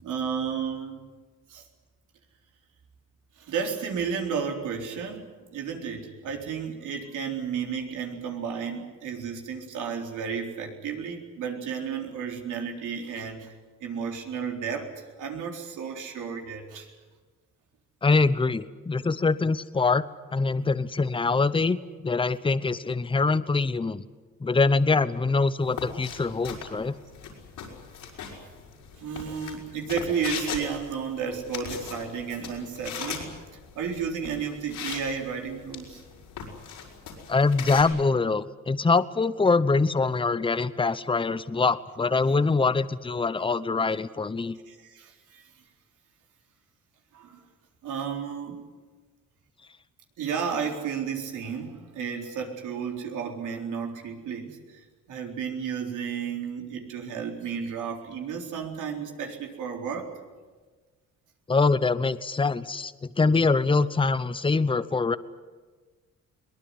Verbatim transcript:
Um, that's the million dollar question, isn't it? I think it can mimic and combine existing styles very effectively, but genuine originality and emotional depth, I'm not so sure yet. I agree. There's a certain spark, an intentionality that I think is inherently human. But then again, who knows what the future holds, right? Mm, exactly, it's the unknown that's both exciting and unsettling. Are you using any of the A I writing tools? I've dabbled a little. It's helpful for brainstorming or getting past writer's block, but I wouldn't want it to do at all the writing for me. Um, yeah, I feel the same. It's a tool to augment, not replace. I've been using it to help me draft emails sometimes, especially for work. Oh, that makes sense. It can be a real time saver for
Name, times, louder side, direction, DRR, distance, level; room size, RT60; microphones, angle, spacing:
voice 1, 0.0-1.1 1.5-1.6 3.4-13.5 13.8-16.9 29.0-33.3 33.8-36.0 44.7-45.5 47.1-47.4 47.8-48.7 50.2-60.1, right 6 dB, 80° right, 2 dB, 4.1 m, -33 dB
voice 2, 18.0-20.0 20.3-24.0 24.4-26.9 37.3-44.6 61.5-65.2, left 4 dB, 15° left, 15 dB, 0.9 m, -24 dB
sound 1, 25.6-37.8, left 6 dB, 80° left, 5.8 m, -39 dB
22.5 x 20.0 x 9.9 m, 1.4 s
cardioid pair, 90°, 30 cm